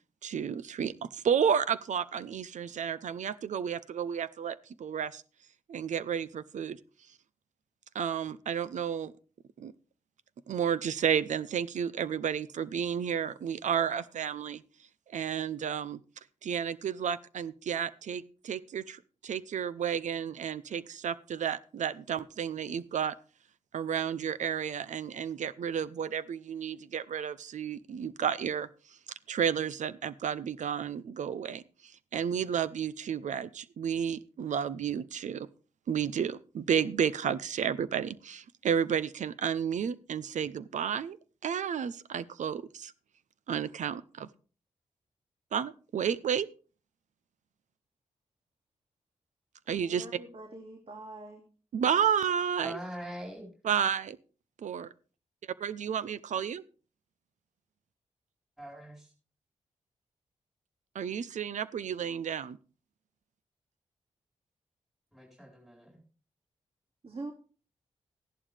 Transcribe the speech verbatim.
two, three, four o'clock on Eastern Standard Time. We have to go, we have to go, we have to let people rest and get ready for food. Um, I don't know more to say than thank you everybody for being here. We are a family. And um, Deanna, good luck, and yeah, take take your take your wagon and take stuff to that that dump thing that you've got around your area, and and get rid of whatever you need to get rid of. So you, you've got your trailers that have got to be gone, go away. And we love you too, Reg. We love you too. We do. Big big hugs to everybody. Everybody can unmute and say goodbye as I close on account of. Huh? Wait, wait. Are you just saying bye? Bye. Bye. Bye. For Deborah, do you want me to call you? Yes. Are you sitting up or are you laying down? My turn a minute. Zoop.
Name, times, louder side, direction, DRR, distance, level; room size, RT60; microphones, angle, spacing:
voice 1, 0.2-5.2 5.7-6.8 7.9-9.1 9.6-9.7 10.5-14.6 15.1-16.0 16.4-23.2 23.7-29.0 29.3-35.5 35.9-41.2 41.4-42.9 43.5-44.3 45.5-46.5 49.7-50.0 51.7-52.8 53.6-54.2 54.6-54.9 55.6-56.6 60.9-62.6, right 8 dB, 75° right, 17 dB, 0.7 m, -32 dB
voice 2, 49.7-51.4 67.0-67.3, right 2 dB, 50° right, 1 dB, 2.5 m, -44 dB
voice 3, 52.6-53.5 58.6-59.1 65.1-66.0, equal, 5° right, -1 dB, 4.1 m, -43 dB
14.5 x 11.0 x 3.4 m, 0.38 s
cardioid pair, 55°, 13 cm